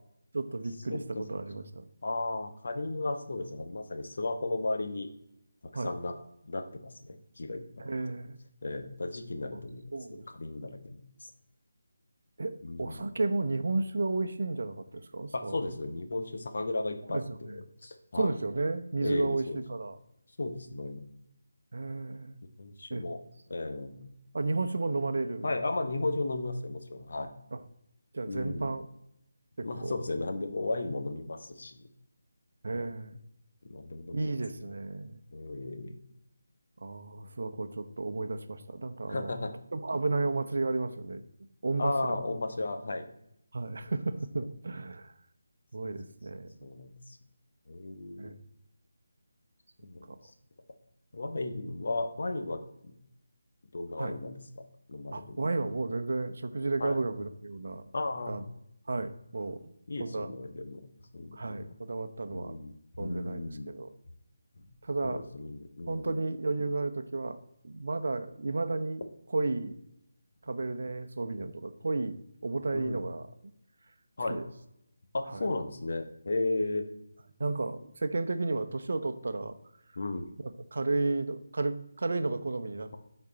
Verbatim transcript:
ちょっとびっくりしたことありました。ああ、かりんはそうですね。まさに諏訪湖の周りにたくさんな、はい、なってますね。木がいっぱいあって。えー、えー、時期になるとすごいかりんだらけなんです。え、お酒も日本酒が美味しいんじゃなかったですか？あ、そうですね。日本酒、酒蔵がいっぱいあって。そうですよね。水が美味しいから。そうですね。えー、日本酒も、えー、あ、日本酒も飲まれる？はい、あ、まあ日本酒も飲みますよ、もちろん。はい。あ、じゃあ全般。まあそうですね。何でもワインも飲みますし。えー、何でも飲みます。いいですね。えー、ああ、諏訪湖ちょっと思い出しました。なんか、とても危ないお祭りがありますよね。御柱。ああ、御柱、はい。はい。すごいですね。そうなんですよ。えー、そうなんですか。ワインは、ワインはどんなワインなんですか？はい、あ、ワインはもう全然食事でガブガブなるような。はい、ああ、はい、もう、いいですね、でも。はい、こだわったのは飲んでないんですけど。ただ、本当に余裕があるときは、まだ、いまだに濃いカベルネ・ソービニョンとか、濃い重たいのが好きです。あ、はい、そうなんですね。へえ。なんか、世間的には年を取ったら、うん、なんか軽いの、軽、軽いのが好みになって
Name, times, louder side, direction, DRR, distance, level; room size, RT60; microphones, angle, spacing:
voice 1, 0.3-1.0 1.3-1.9 5.7-5.9 7.8-8.4 9.9-10.3 12.4-15.6 17.1-17.6 18.1-20.0 21.7-22.4 22.9-23.0 24.3-25.6 27.5-27.6 28.1-28.9 29.6-29.9 32.6-33.2 34.1-35.2 36.8-39.3 39.7-41.2 41.6-42.2 43.5-45.1 45.7-46.5 48.2-48.4 50.1-50.2 54.0-54.2 55.1-57.8 58.3-58.4 58.9-59.7 60.0-60.3 61.3-62.6 63.0-63.9 64.8-65.2 65.9-67.4 67.6-69.0 69.3-69.8 70.5-72.2 72.4-73.5 74.2-74.5 75.2-75.5 77.4-79.6 80.4-83.0, right 3 dB, 60° right, 9 dB, 0.8 m, -33 dB
voice 2, 0.9-1.3 2.0-5.1 5.8-6.2 6.4-7.9 8.6-9.9 10.3-11.3 12.6-13.1 15.3-18.3 19.0-19.6 20.4-21.0 22.6-23.2 23.5-24.1 25.4-27.3 28.3-28.7 29.6-31.9 32.7-32.9 33.6-34.3 35.3-36.0 39.1-39.5 41.8-43.1 44.4-44.5 45.8-45.9 46.6-47.0 47.7-48.3 49.8-50.1 51.1-52.9 53.7-54.6 54.9-55.5 56.8-57.0 57.9-58.4 59.9-60.9 61.1-61.7 62.3-62.7 63.0-63.7 64.6-64.7 65.0-66.3 72.7-73.0 74.2-74.4 75.1-76.8 80.0-80.4, left 2 dB, 55° left, 6 dB, 1.2 m, -35 dB
13.0 x 4.4 x 4.1 m, 0.79 s
figure-of-eight pair, 155°, 0 cm